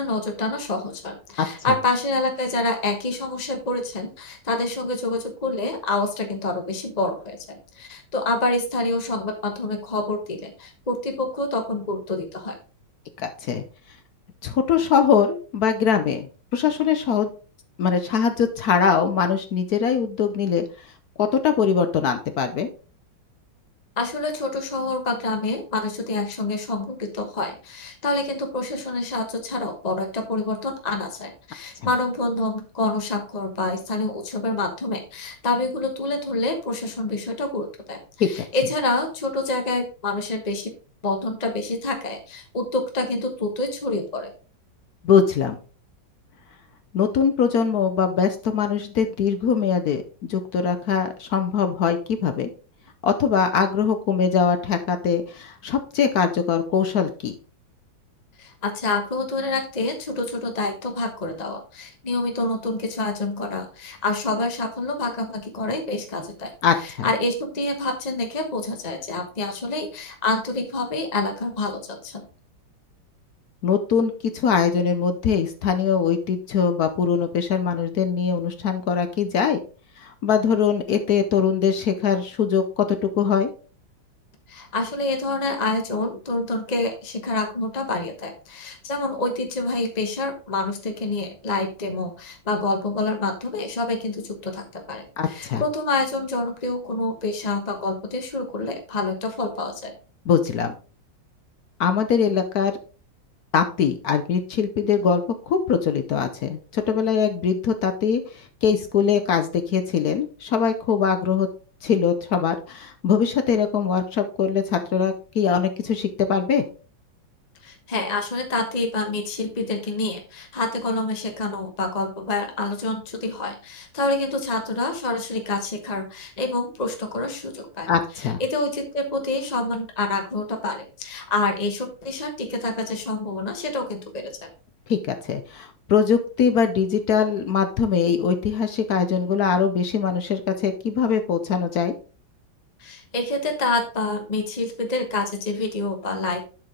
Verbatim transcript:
নজর টানা সহজ হয়। আচ্ছা। আর পাশের এলাকায় যারা একই সমস্যায় পড়েছেন তাদের সঙ্গে যোগাযোগ করলে আওয়াজটা কিন্তু আরো বেশি বড় হয়ে যায়। তো আবার স্থানীয় সংবাদ মাধ্যমে খবর দিলে কর্তৃপক্ষ তখন গুরুত্ব দিতে হয়। ঠিক আছে। ছোট শহর বা গ্রামে প্রশাসনের সহজ মানে সাহায্য ছাড়াও মানুষ নিজেরাই উদ্যোগ নিলে কতটা পরিবর্তন আনতে পারবে? আসলে ছোট শহর বা গ্রামে মানুষ যদি একসঙ্গে সংগঠিত হয় তাহলে কিন্তু প্রশাসনের সাহায্য ছাড়াও বড় একটা পরিবর্তন আনা যায়। আচ্ছা। মানববন্ধন, গণস্বাক্ষর বা স্থানীয় উৎসবের মাধ্যমে দাবিগুলো তুলে ধরলে প্রশাসন বিষয়টা গুরুত্ব দেয়। ঠিক আছে। এছাড়া ছোট জায়গায় মানুষের বেশি বন্ধনটা বেশি থাকায় উদ্যোগটা কিন্তু দ্রুতই ছড়িয়ে পড়ে। বুঝলাম। নতুন প্রজন্ম বা ব্যস্ত মানুষদের দীর্ঘমেয়াদে যুক্ত রাখা সম্ভব হয় কিভাবে? অথবা আগ্রহ কমে যাওয়া ঠেকাতে সবচেয়ে কার্যকর কৌশল কি? আচ্ছা, আগ্রহ ধরে রাখতে ছোট ছোট দায়িত্ব ভাগ করে দেওয়া, নিয়মিত নতুন কিছু আয়োজন করা আর সবার সাফল্য ভাগাভাগি করাই বেশ কাজে দেয়। আচ্ছা। আর এসব দিয়ে ভাবছেন দেখে বোঝা যায় যে আপনি আসলেই আন্তরিকভাবে এলাকার ভালো চাচ্ছেন। নতুন কিছু আয়োজনের মধ্যে স্থানীয় ঐতিহ্য বা পুরনো পেশার মানুষদের নিয়ে অনুষ্ঠান করা কি যায়? বা ধরুন এতে তরুণদের শেখার সুযোগ কতটুকু হয়? আসলে এ ধরনের আয়োজন তরুণদেরকে শেখার আগ্রহটা বাড়িয়ে দেয়। যেমন ঐতিহ্যবাহী পেশার মানুষদেরকে নিয়ে লাইভ ডেমো বা গল্প বলার মাধ্যমে সবাই কিন্তু যুক্ত থাকতে পারে। আচ্ছা। প্রথম আয়োজন জনপ্রিয় কোনো পেশা বা গল্প দিয়ে শুরু করলে ভালো একটা ফল পাওয়া যায়। বুঝলাম। আমাদের এলাকার তাঁতি আর মৃৎশিল্পীদের গল্প খুব প্রচলিত আছে। ছোটবেলায় এক বৃদ্ধ তাঁতিকে স্কুলে কাজ দেখিয়েছিলেন। সবাই খুব আগ্রহ ছিল সবার। ভবিষ্যতে এরকম ওয়ার্কশপ করলে ছাত্ররা কি অনেক কিছু শিখতে পারবে? হ্যাঁ, আসলে তাঁতি বা মৃৎশিল্পীদেরকে নিয়ে হাতে কলমে শেখানো বা গল্প বা আলোচনা যদি হয় তাহলে কিন্তু ছাত্ররা সরাসরি কাজ শেখার এবং প্রশ্ন করার সুযোগ পায়। আচ্ছা। এতে ঐচিত্র্যের প্রতি সম্মান আর আগ্রহটা বাড়ে। আর এইসব পেশার টিকে থাকার যে সম্ভাবনা সেটাও কিন্তু বেড়ে যায়। ঠিক আছে। প্রযুক্তি বা ডিজিটাল মাধ্যমে এই ঐতিহাসিক আয়োজনগুলো আরো বেশি মানুষের কাছে কিভাবে পৌঁছানো যায়? এক্ষেত্রে তাঁত বা মৃৎশিল্পীদের কাছে যে ভিডিও বা লাইভ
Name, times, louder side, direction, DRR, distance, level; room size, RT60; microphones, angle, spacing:
voice 1, 0.0-12.5 24.0-40.7 41.0-44.3 58.4-66.5 66.8-72.2 84.5-99.9 117.6-127.9 128.4-134.3 142.8-146.4, left 2 dB, 25° left, 4 dB, 0.9 m, -27 dB
voice 2, 13.2-13.6 14.4-17.3 17.8-20.6 21.2-22.7 38.2-38.5 45.0-45.6 46.9-52.5 53.0-57.4 66.6-67.1 73.6-79.6 80.0-83.5 95.2-95.6 100.3-100.7 101.8-102.8 103.5-111.5 111.8-116.6 127.9-128.4 134.9-141.9, left 7 dB, 65° left, 9 dB, 1.0 m, -22 dB
11.0 x 4.8 x 3.7 m, 0.37 s
omnidirectional pair, 2.2 m